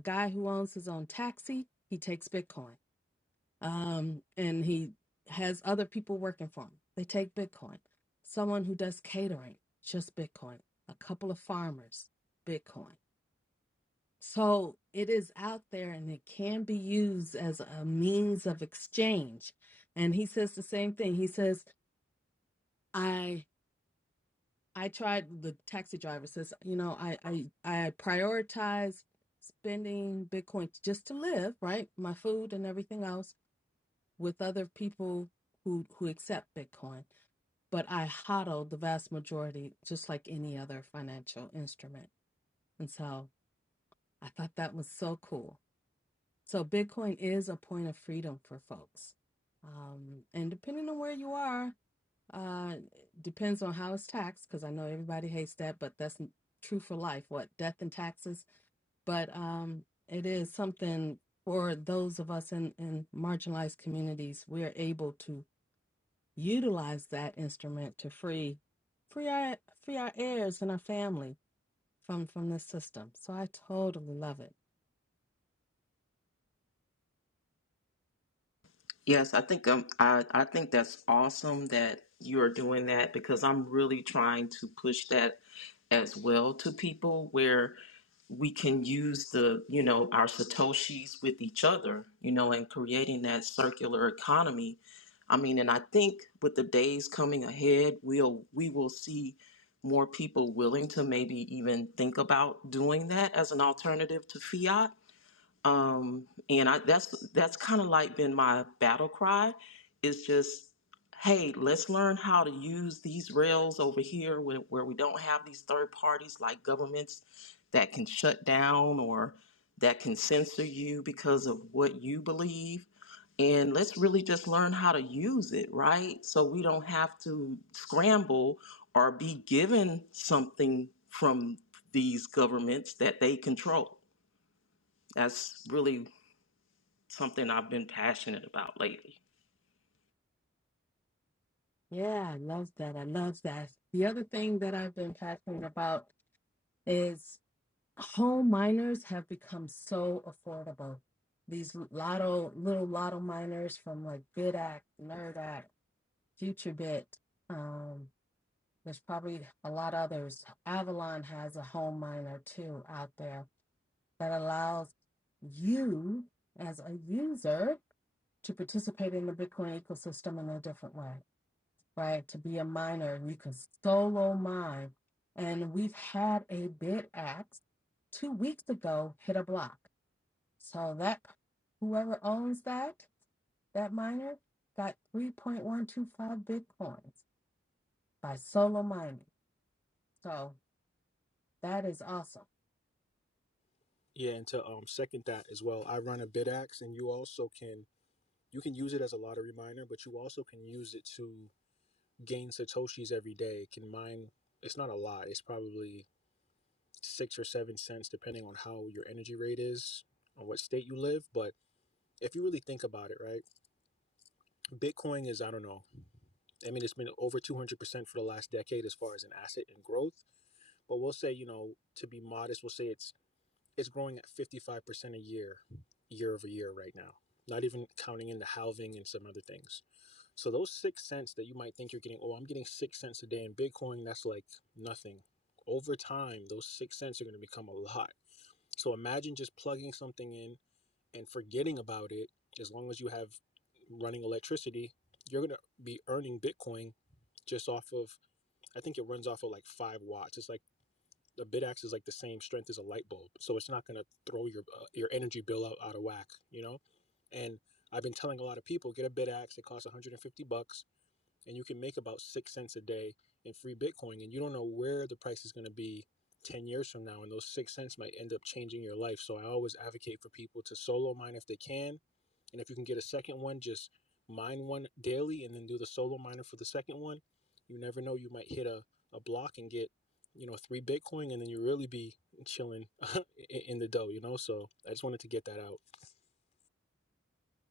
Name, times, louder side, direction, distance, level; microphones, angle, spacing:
voice 1, 0.0-1.6 1.9-2.7 3.6-4.9 5.3-6.7 7.0-7.8 8.3-9.5 9.8-10.6 11.0-12.1 12.5-12.9 14.2-21.6 22.9-23.4 24.7-29.0 29.6-33.3 34.2-35.3 35.6-37.0 37.7-42.1 42.8-43.3 44.2-45.6 46.5-49.1 49.6-51.7 52.3-56.3 56.6-58.4 59.1-59.8 60.1-61.2 61.5-65.4 66.4-68.6 69.1-69.6 69.9-71.3 72.1-74.5 141.9-146.0 146.9-147.4 148.0-151.0 151.5-155.7 156.4-157.0 157.5-158.1 158.8-163.5 164.2-164.9 165.4-166.3 166.6-167.8 168.4-171.2 172.0-174.9 175.4-177.4 178.1-179.8 180.6-181.2 181.8-182.9 183.7-184.4 184.8-187.0 188.2-189.2 190.2-190.5 191.6-192.4, left 1 dB, 10° left, 1.3 m, -36 dB
voice 2, 79.1-87.9 88.3-94.7 95.3-99.3 99.8-104.9 105.6-110.6 111.1-119.4 119.8-131.6 131.9-133.9 135.2-136.1 137.1-139.1, left 3 dB, 85° left, 1.9 m, -30 dB
voice 3, 194.2-197.8 198.5-201.5 202.2-204.3 204.6-206.0 207.0-210.0 210.4-211.5 212.2-213.4 214.7-216.0 216.6-220.1 220.6-223.1 223.8-225.8 226.1-227.2 227.5-235.2 235.7-238.1 238.4-240.6 241.1-242.3 242.5-243.4 243.9-244.9 245.3-246.9 247.5-248.2 248.7-250.6 251.4-256.8 257.3-257.6 257.9-260.8 261.5-263.1 263.4-266.0 266.4-272.0 272.5-273.9 274.3-277.2 277.7-278.8 279.1-279.9 280.3-286.1, left 1 dB, 35° left, 3.5 m, -40 dB
head